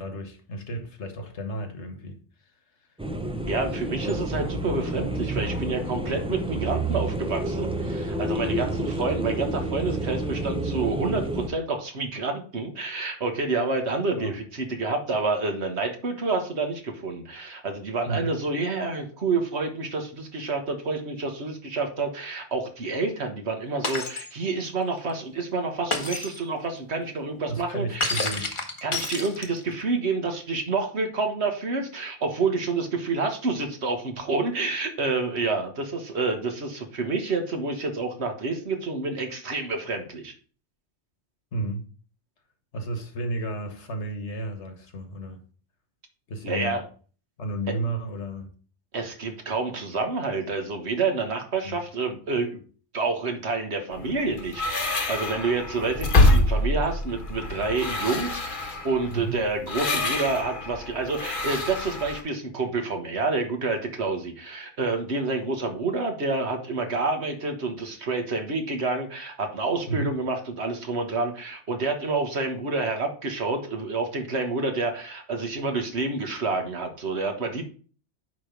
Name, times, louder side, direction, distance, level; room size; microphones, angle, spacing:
voice 1, 0.0-2.2 8.6-8.8 14.1-14.3 18.1-18.4 25.9-26.0 27.5-28.5 41.5-41.9 42.7-45.4 46.3-46.8 47.4-48.5 51.6-51.8 59.1-59.4 69.9-70.1, right 2 dB, 75° left, 1.5 m, -32 dB
sound 1, 3.0-11.5, right 2 dB, 10° right, 0.4 m, -29 dB
voice 2, 3.5-28.3 28.8-40.3 46.4-46.8 48.9-52.6 52.9-77.6, right 3 dB, 70° right, 1.5 m, -28 dB
Shatter, 23.8-24.3 25.9-26.4 28.0-29.7, left 2 dB, 25° left, 1.1 m, -29 dB
sound 2, 53.9-62.2, left 2 dB, 50° left, 1.1 m, -26 dB
9.3 x 3.2 x 5.2 m
omnidirectional pair, 1.2 m